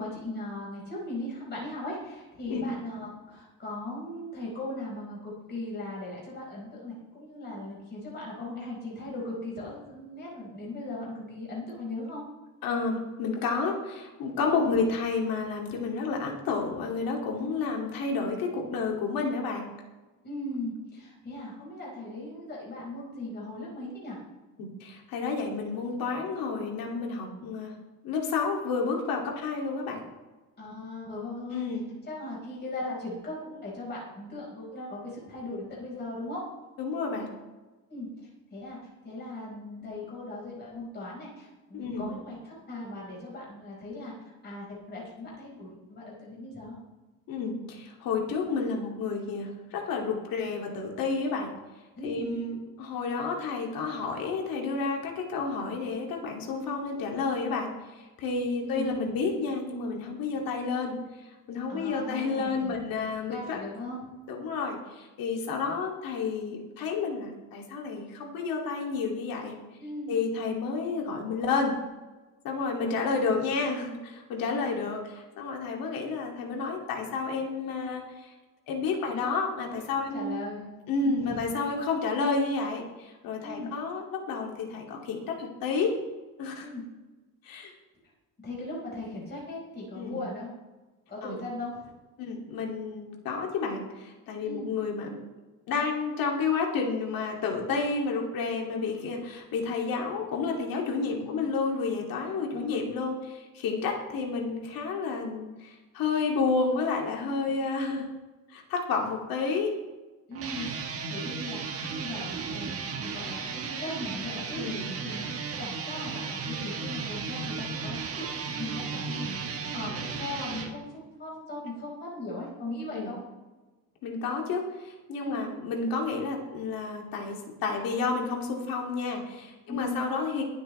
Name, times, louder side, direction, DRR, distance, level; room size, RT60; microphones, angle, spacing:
voice 1, 0.0-12.2 14.5-14.7 20.2-24.2 30.6-31.7 32.1-36.4 37.9-38.1 38.5-38.8 39.0-44.1 44.4-46.8 52.0-52.4 58.6-58.9 61.7-62.8 63.3-64.1 69.8-70.1 79.1-79.3 79.6-80.7 81.0-81.4 83.4-83.7 86.6-86.8 88.4-90.5 91.1-91.9 94.4-94.7 101.0-101.4 102.7-102.8 107.5-108.0 110.3-110.7 111.1-115.3 115.6-119.4 119.7-123.2 125.2-125.4 129.7-130.1, left 2 dB, 30° left, -5 dB, 4.9 m, -38 dB
voice 2, 12.6-19.6 24.6-27.7 28.0-30.0 31.5-31.9 36.8-37.3 41.7-42.1 47.3-51.5 52.0-57.7 58.0-60.9 61.5-63.6 64.3-69.5 70.1-71.7 72.4-78.3 78.7-80.3 80.9-85.9 86.4-86.7 87.4-87.7 89.9-90.2 91.2-91.4 92.2-95.2 95.7-108.1 108.5-109.7 110.6-110.8 114.6-114.9 122.9-123.1 124.0-130.4, left 4 dB, 75° left, 0 dB, 2.6 m, -30 dB
sound 1, 110.3-120.7, right 5 dB, 40° right, 1.4 m, -35 dB
22.5 x 8.2 x 3.3 m, 1.2 s
cardioid pair, 180°, 35 cm